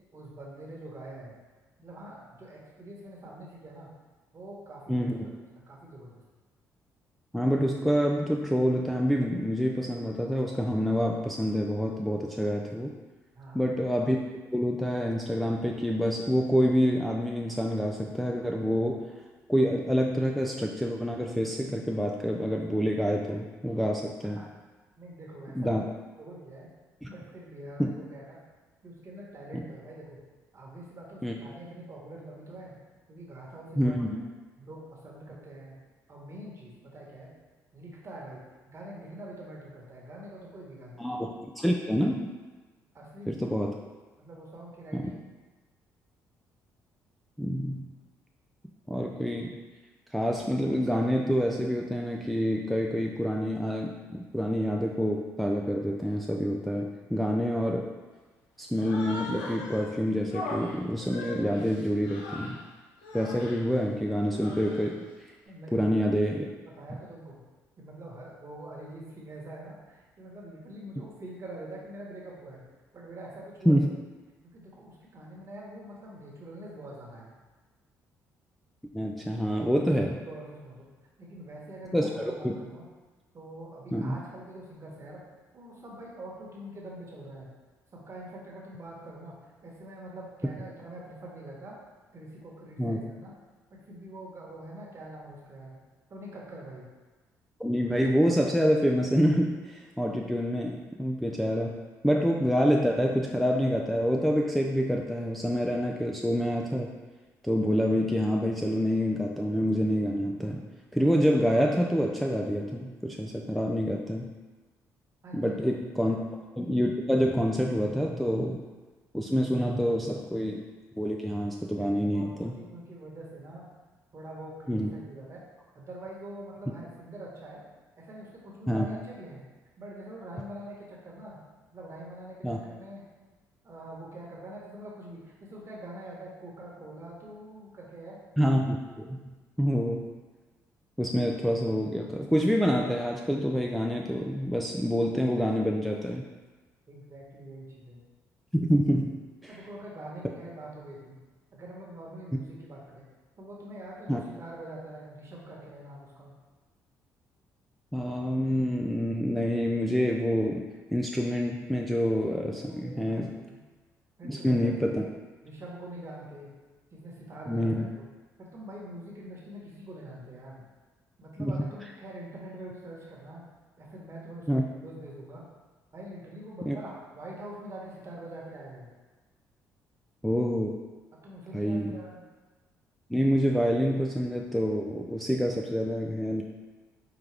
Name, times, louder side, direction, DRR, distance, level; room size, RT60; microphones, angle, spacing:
voice 1, 0.1-1.3 1.8-3.9 4.3-5.2 5.7-6.2 13.3-13.8 24.3-24.5 25.0-25.8 26.2-26.7 27.1-28.4 28.8-30.2 30.5-32.8 33.1-34.2 34.6-35.8 36.1-37.3 37.7-38.4 38.7-41.1 42.9-43.5 44.2-45.2 65.4-65.9 66.8-67.4 67.8-72.6 72.9-73.9 74.4-77.3 79.6-80.8 81.2-82.9 83.3-85.2 85.5-87.5 87.9-91.8 92.1-93.3 93.7-95.8 96.1-96.9 115.2-115.5 116.0-116.1 121.8-123.7 124.1-125.4 125.7-127.6 128.0-129.4 129.8-131.4 131.7-133.0 133.6-138.2 146.9-148.0 149.5-151.2 151.5-153.0 153.4-156.3 162.7-163.6 164.2-165.1 165.4-166.5 166.9-168.1 168.4-170.7 171.2-173.4 173.8-175.5 175.9-178.9 181.1-182.3, right 1 dB, 40° right, -3 dB, 1.2 m, -44 dB
voice 2, 7.3-12.9 13.5-19.1 19.5-24.4 25.6-25.8 27.0-27.1 27.8-27.9 29.5-29.6 31.2-31.3 33.8-34.2 41.0-42.3 43.3-43.8 44.9-45.1 47.4-47.9 48.9-49.6 50.1-57.9 58.6-62.6 63.1-65.3 65.7-66.5 73.7-73.9 78.9-80.2 81.9-82.5 83.9-84.2 92.8-93.0 97.6-106.9 107.4-110.7 110.9-114.3 115.3-118.6 119.1-120.6 121.0-122.6 124.7-124.9 128.7-128.9 132.4-132.6 138.4-139.2 139.6-140.1 141.0-146.3 148.5-149.2 149.4-149.5 154.1-154.2 157.9-160.6 160.9-163.3 164.2-165.0 167.5-167.9 171.4-171.6 174.5-174.6 176.6-176.8 180.2-180.8 181.5-181.9 183.1-186.4, equal, ahead, 0 dB, 0.3 m, -27 dB
Human voice, 58.8-59.9 60.3-62.7 63.0-63.6 64.2-65.0, left 2 dB, 90° left, 0.6 m, -39 dB
4.9 x 2.3 x 3.3 m, 1.3 s
supercardioid pair, 65°, 7 cm